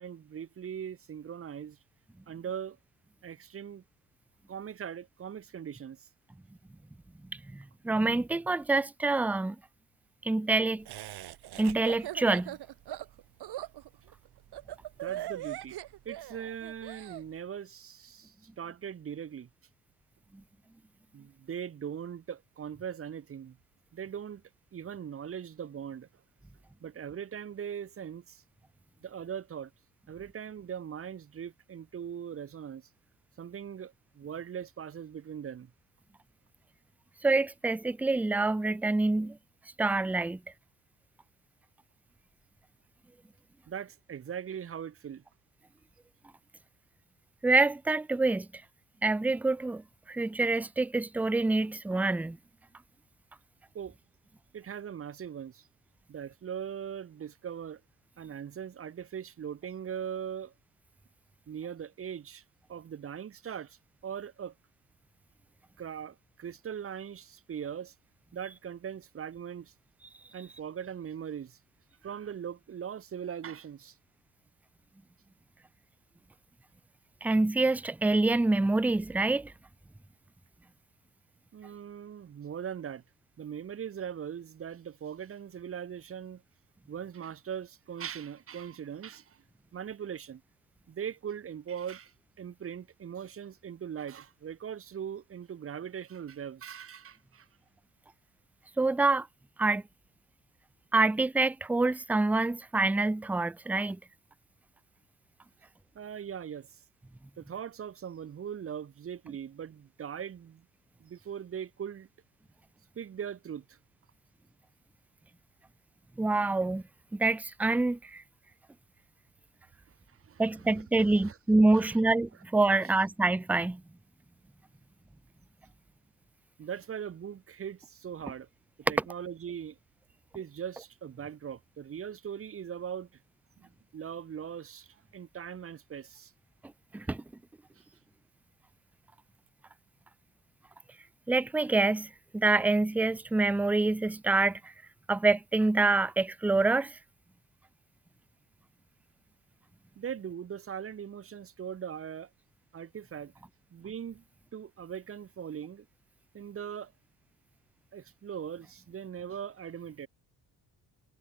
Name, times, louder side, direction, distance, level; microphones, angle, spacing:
voice 1, 0.0-1.8 2.3-2.8 3.2-3.8 4.5-6.1 15.0-15.8 16.0-19.5 21.1-23.6 23.9-24.4 24.7-26.1 26.8-28.4 29.0-29.7 30.1-32.9 33.4-35.7 43.7-45.2 53.7-54.0 54.5-55.7 56.1-57.8 58.2-60.5 61.5-62.4 62.7-64.5 65.8-67.9 68.3-69.7 70.3-71.6 72.0-74.0 81.5-83.0 83.4-86.4 86.9-89.4 89.7-90.4 90.9-97.5 105.9-106.8 107.4-110.7 111.0-112.1 113.0-113.8 119.9-121.4 121.7-122.0 122.8-122.9 126.6-128.5 128.8-129.8 130.3-133.1 133.6-136.3 137.7-137.8 150.0-152.3 152.7-153.3 153.7-154.2 154.5-155.9 156.3-156.9 157.9-160.1, right 8 dB, 35° right, 0.9 m, -40 dB
voice 2, 7.8-9.6 10.2-10.8 11.6-12.5 37.2-39.4 39.8-40.4 47.4-48.5 49.0-49.8 50.1-52.4 77.2-79.5 98.8-99.3 99.6-99.8 100.9-104.0 116.2-116.8 117.1-118.2 120.4-123.8 136.9-137.2 141.3-144.6 145.1-146.9, right 2 dB, 5° right, 0.5 m, -26 dB
Laughter, 10.9-17.2, right 14 dB, 70° right, 3.1 m, -40 dB
cardioid pair, 130°, 40 cm